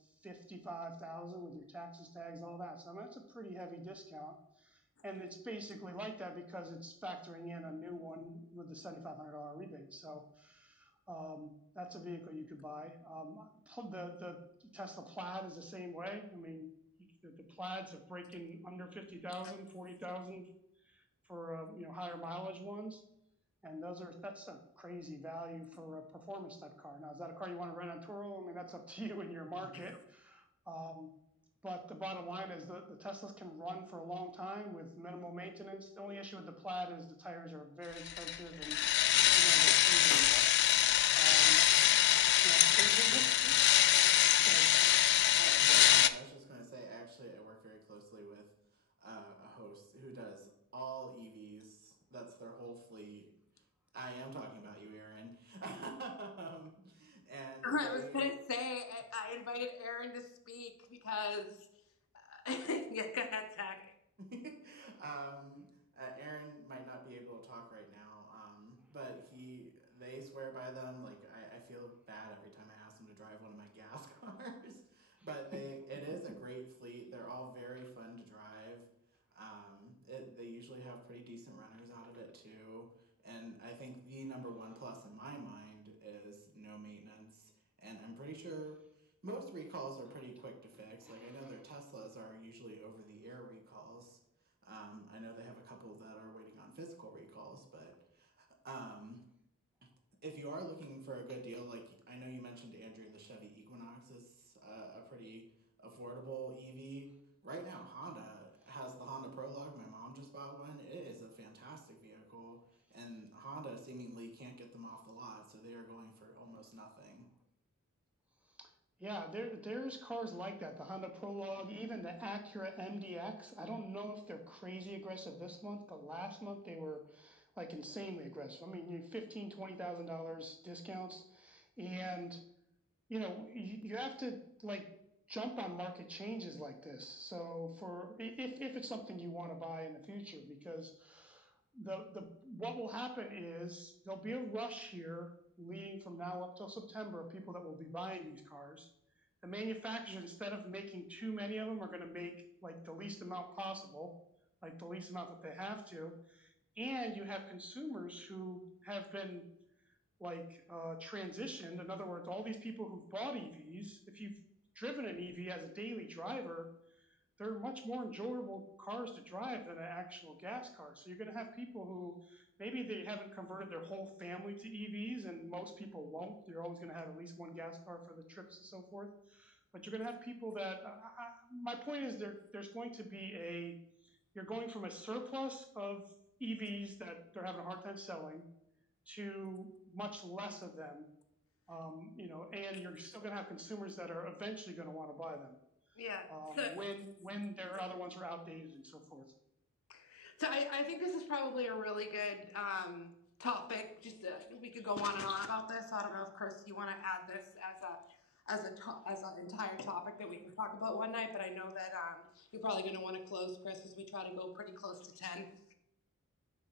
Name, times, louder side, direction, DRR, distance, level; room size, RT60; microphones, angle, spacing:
voice 1, 0.2-4.4 4.6-4.8 5.0-14.4 14.7-16.7 17.2-20.4 20.9-21.0 21.3-23.0 23.6-31.1 31.6-38.8 39.3-41.6 42.4-43.8 44.4-44.7 91.0-91.4 118.6-118.7 119.0-132.4 133.1-134.9 135.3-145.3 145.6-148.9 149.4-152.3 152.6-154.1 154.6-156.5 156.8-159.4 160.2-164.3 164.8-166.7 167.4-183.7 184.3-186.0 186.4-188.4 189.1-191.0 191.7-195.5 196.3-199.2, equal, 5° right, 4 dB, 0.9 m, -44 dB
sound 1, 38.1-46.1, left 13 dB, 50° left, 0.4 m, -26 dB
voice 2, 43.0-43.4 45.0-48.5 48.7-53.3 53.9-58.3 64.2-65.7 65.9-78.8 79.3-82.9 83.2-87.5 87.8-88.8 89.2-94.2 94.6-99.2 100.2-105.5 105.8-107.1 107.4-112.6 112.9-117.3, right 2 dB, 45° right, 3 dB, 1.4 m, -48 dB
voice 3, 57.6-61.6 62.1-63.9 196.0-196.7 199.9-203.1 203.4-208.0 208.5-215.7, left 4 dB, 75° left, 7 dB, 0.9 m, -40 dB
7.2 x 5.5 x 4.4 m, 0.79 s
head